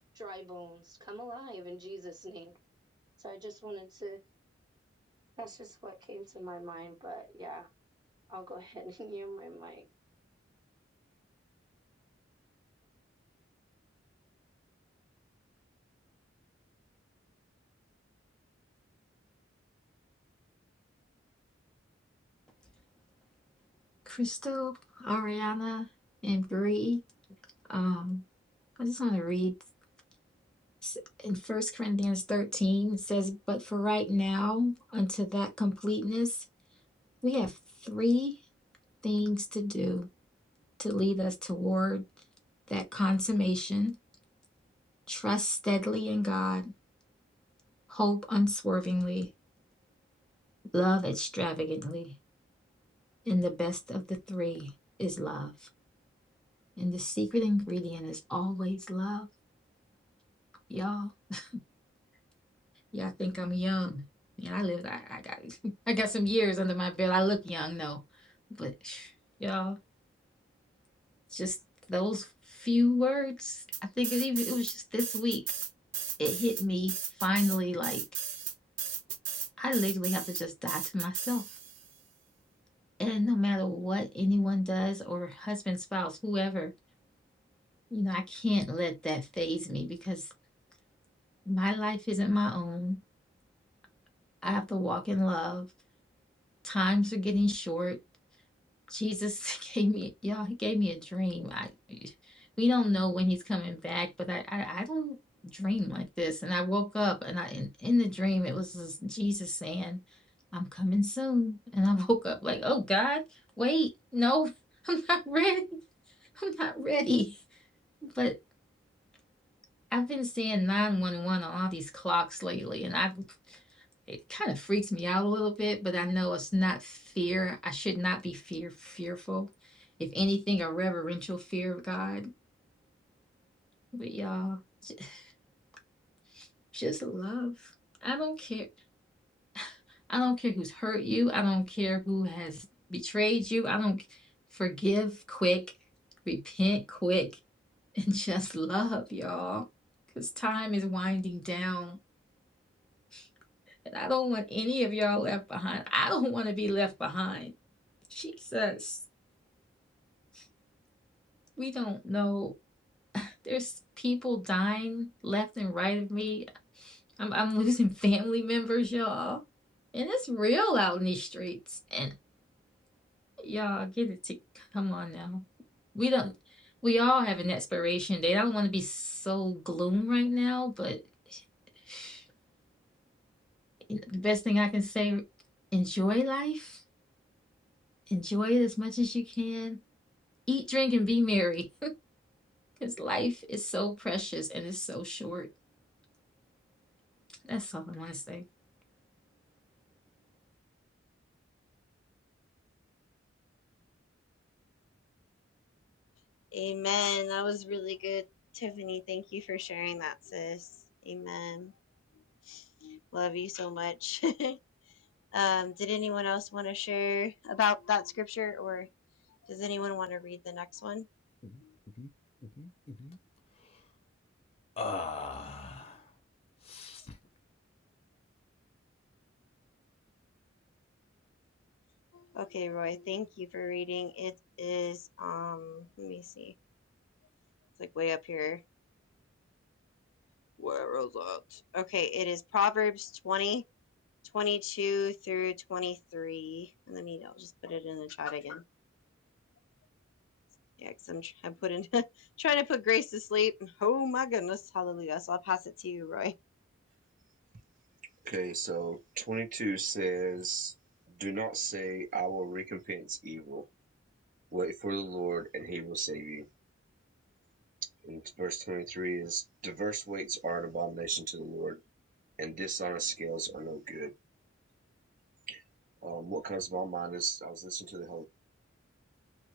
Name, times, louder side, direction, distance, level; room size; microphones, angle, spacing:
voice 1, 0.1-2.6 3.2-4.2 5.4-7.7 8.3-9.9, right 1 dB, 20° right, 1.1 m, -44 dB
voice 2, 24.1-25.9 26.2-27.0 27.7-28.2 28.8-29.5 30.8-36.4 37.2-37.5 37.8-38.4 39.0-40.1 40.8-42.1 42.7-44.0 45.1-46.7 47.9-49.3 50.7-52.1 53.3-54.7 55.0-55.5 56.8-59.3 60.7-61.6 62.9-64.1 64.4-68.0 68.6-69.1 69.4-69.8 71.3-71.6 71.9-75.4 76.2-78.0 79.6-81.5 83.0-86.7 87.9-90.2 91.5-93.0 94.4-95.7 96.6-98.0 98.9-102.1 102.6-105.2 105.5-110.0 110.5-113.2 113.6-114.5 114.8-115.7 116.4-117.4 118.0-118.4 119.9-123.2 123.5-123.6 124.1-129.5 130.0-132.3 133.9-135.2 136.4-136.5 136.7-137.6 138.0-138.7 139.5-139.8 140.1-142.6 142.9-144.0 144.5-145.7 146.3-147.4 147.9-149.7 150.2-152.0 153.1-153.2 153.9-157.5 158.1-159.0 160.3-160.4 161.6-162.5 163.1-166.5 166.8-169.4 169.9-172.2 173.4-175.4 175.9-176.4 176.8-181.0 181.3-181.4 181.9-182.2 183.9-185.3 185.7-186.8 188.1-189.8 190.5-191.9 192.8-195.5 197.4-198.4, left 1 dB, 5° left, 0.9 m, -30 dB
sound 1, 73.7-74.7 75.0-81.8, right 8 dB, 75° right, 0.9 m, -36 dB
voice 3, 206.5-208.2 208.6-210.6 211.1-211.7 212.5-214.6 215.3-218.9 219.5-221.1 232.3-236.5 237.8-238.6 240.6-243.6 244.3-248.6 250.8-252.1 252.4-256.3, left 7 dB, 85° left, 0.4 m, -33 dB
sound 2, 221.4-221.6 221.9-222.1 222.4-223.2 224.8-226.0 226.6-227.3, left 3 dB, 30° left, 0.6 m, -39 dB
voice 4, 258.2-260.7 261.1-263.6 264.5-266.4 268.0-271.8 272.4-274.1 275.5-275.6 276.0-278.2, right 3 dB, 45° right, 0.8 m, -35 dB
3.0 x 2.5 x 3.1 m
head